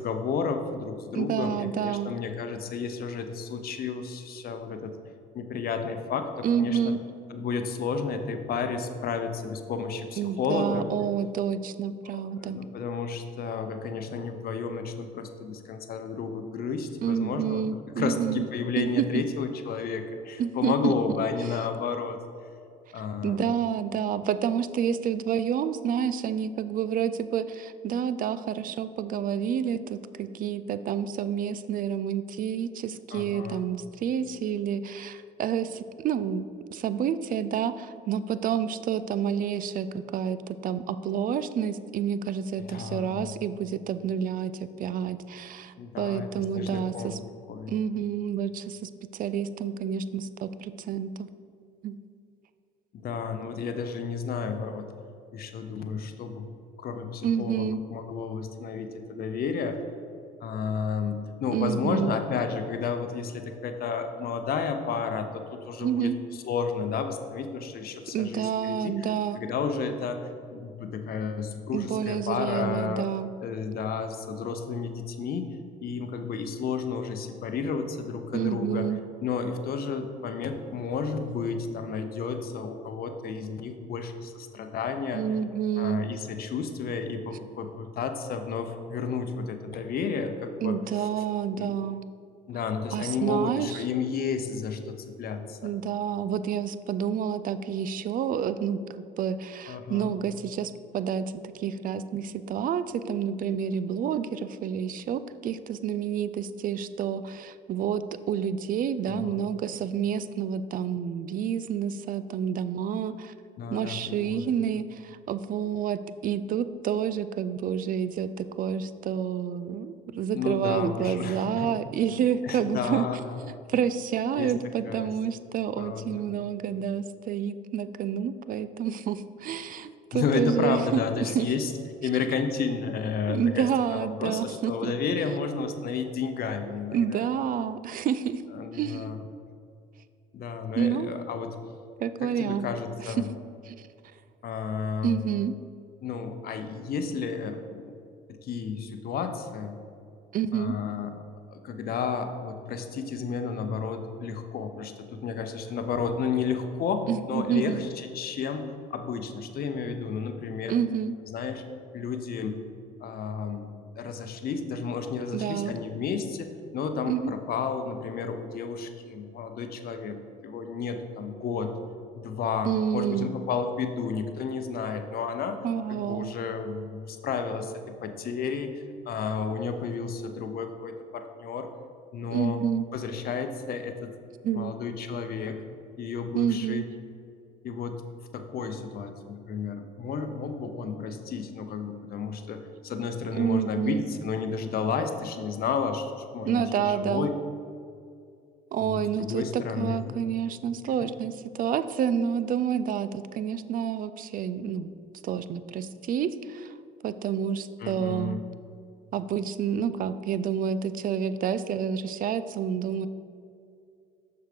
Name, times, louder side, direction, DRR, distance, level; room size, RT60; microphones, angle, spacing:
voice 1, 0.0-4.9 5.3-6.9 7.3-10.9 12.1-17.6 18.0-22.2 22.9-23.6 33.1-33.6 42.6-43.3 45.8-47.2 47.5-47.7 52.9-54.9 55.3-56.4 56.8-59.8 60.4-66.1 66.4-69.1 69.3-73.1 73.4-75.6 75.8-78.9 79.2-85.2 85.8-90.8 91.5-91.7 92.5-95.7 99.7-100.1 109.1-109.4 113.6-114.5 120.3-121.7 122.4-123.6 124.3-124.6 124.9-125.1 125.8-126.2 130.1-131.7 132.0-137.2 138.5-139.2 140.3-141.6 142.2-143.3 144.4-145.2 146.0-147.9 148.4-149.8 150.5-151.2 151.5-160.7 161.3-161.7 161.9-162.6 163.0-170.2 170.4-171.7 172.1-175.6 175.9-177.7 178.0-181.7 182.1-182.6 182.9-184.1 184.5-185.6 186.0-186.8 187.6-188.0 188.3-197.4 198.8-200.2 201.0-201.1 207.8-208.4, left 5 dB, 55° left, 8 dB, 0.7 m, -32 dB
voice 2, 1.1-2.1 6.4-7.0 10.2-12.6 17.0-18.5 18.8-19.2 20.4-20.9 23.2-47.2 47.7-51.3 51.8-52.0 57.2-57.8 61.5-62.1 65.8-66.2 68.1-69.4 71.7-73.3 78.3-79.0 85.1-86.0 90.6-92.0 92.9-93.8 95.6-98.8 99.2-113.3 113.7-123.1 123.4-131.5 133.3-134.9 136.9-138.4 138.7-139.2 140.7-141.1 142.0-142.7 143.0-143.1 143.7-143.9 145.0-145.5 150.3-150.8 157.1-157.8 160.7-161.1 165.3-165.7 167.1-167.3 172.7-173.3 175.6-176.3 182.3-182.9 184.4-184.7 186.3-186.8 193.3-194.0 196.4-197.3 198.7-204.9 205.2-206.7 207.0-208.4 209.1-213.1, right 8 dB, 50° right, 14 dB, 0.4 m, -29 dB
6.4 x 4.7 x 5.1 m, 2.4 s
supercardioid pair, 70°, 18 cm